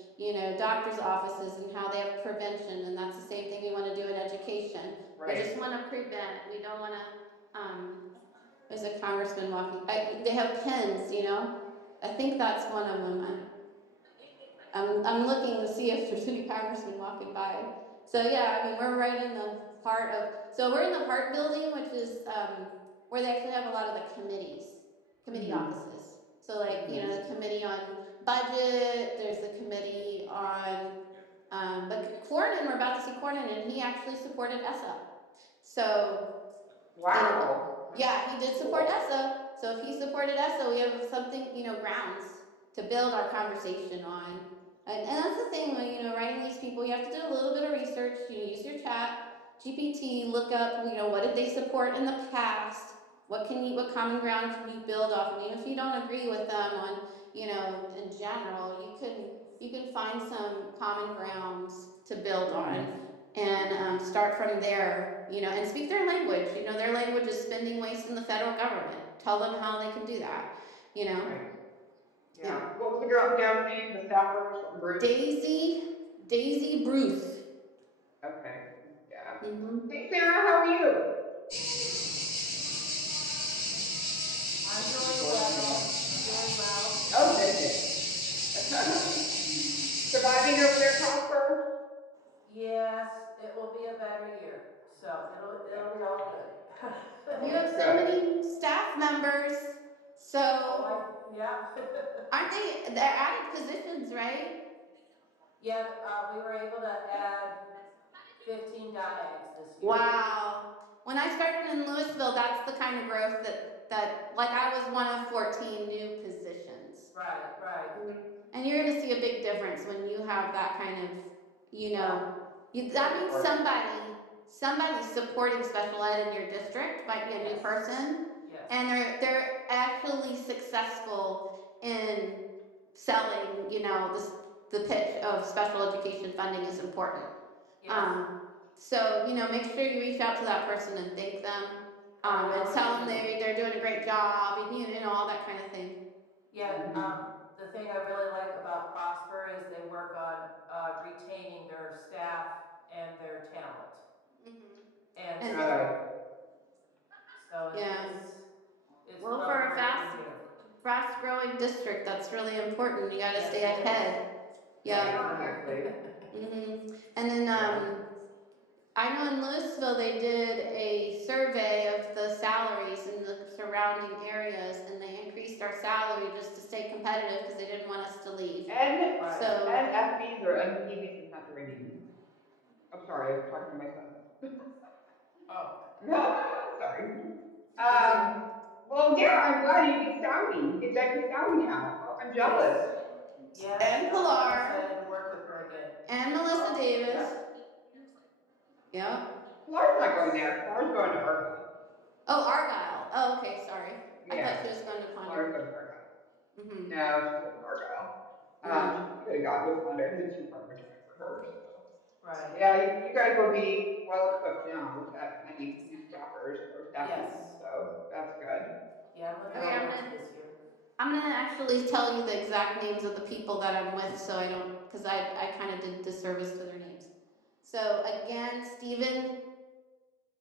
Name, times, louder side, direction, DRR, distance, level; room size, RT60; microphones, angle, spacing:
voice 1, 0.2-4.9 5.3-7.1 7.5-8.0 8.7-11.5 12.2-13.4 14.7-17.7 18.1-19.5 19.8-20.2 20.6-22.7 23.1-23.9 24.2-24.5 25.3-25.6 25.9-26.0 26.5-27.9 28.3-30.9 31.5-32.0 32.3-32.9 33.2-34.9 35.8-36.2 37.1-37.3 37.9-39.3 39.6-42.2 42.8-44.4 44.9-49.1 49.8-51.5 51.7-52.7 53.3-57.0 57.3-59.3 59.6-61.7 62.1-62.9 63.3-65.6 65.9-69.0 69.3-70.4 71.0-71.3 72.4-72.6 75.0-75.8 76.3-77.1 79.4-79.8 97.4-99.5 100.3-100.9 102.3-104.5 109.8-110.6 111.1-112.5 112.8-113.5 113.9-114.1 114.4-116.8 118.0-118.2 118.5-121.1 121.7-122.2 122.7-124.1 124.6-125.0 125.4-128.2 128.7-130.4 130.7-131.4 131.8-132.4 133.1-134.1 134.8-137.1 137.9-138.2 138.9-141.8 142.2-145.9 155.4-155.6 157.7-158.1 159.2-160.0 160.8-164.1 164.9-165.1 166.3-166.8 167.2-168.0 169.0-176.3 176.7-178.6 179.4-179.8 188.1-188.3 193.8-194.8 196.1-197.2 198.9-199.2 202.3-203.9 204.4-205.4 206.6-206.9 208.6-209.0 219.5-220.0 221.0-224.6 224.9-225.9 226.2-226.9 227.7-229.3, right 2 dB, 30° right, 1 dB, 0.4 m, -31 dB
voice 2, 25.3-25.7 26.7-27.1 37.0-37.6 37.9-38.0 38.6-38.9 62.5-62.9 71.2-71.4 72.4-75.0 78.2-78.6 79.1-79.4 79.9-81.0 85.2-85.8 87.1-87.7 88.5-91.6 95.7-95.8 97.3-97.5 97.8-98.0 123.3-123.4 146.7-147.1 155.5-155.9 164.9-165.8 167.6-167.8 178.7-179.2 179.7-181.9 183.1-184.0 184.4-184.5 186.0-187.3 187.8-188.3 188.9-192.7 199.7-201.6 204.3-204.6 205.3-205.8 206.9-208.1 208.6-208.9 209.2-210.2 210.5-210.6 211.2-211.4 212.5-217.1 217.6-218.7 219.5-219.8, left 1 dB, 10° left, -2 dB, 0.7 m, -29 dB
sound 1, 81.5-91.1, left 1 dB, 50° left, 1.2 m, -32 dB
voice 3, 84.6-87.1 92.5-94.6 94.9-97.6 100.6-102.2 105.6-107.6 108.5-110.0 117.1-117.9 121.9-122.2 127.4-127.5 128.5-128.7 137.8-138.0 142.2-143.2 146.5-147.3 147.6-152.4 152.9-153.8 155.2-155.9 157.5-158.0 159.0-160.3 163.3-164.0 164.9-165.9 166.4-166.5 179.2-179.5 185.5-185.7 192.4-192.6 193.5-195.9 196.5-196.7 197.1-197.3 197.9-198.0 200.0-200.1 203.8-203.9 212.2-212.5 217.0-217.6 219.1-220.5, left 2 dB, 70° left, -4 dB, 0.9 m, -38 dB
2.6 x 2.1 x 2.9 m, 1.3 s
hypercardioid pair, 85°, 12 cm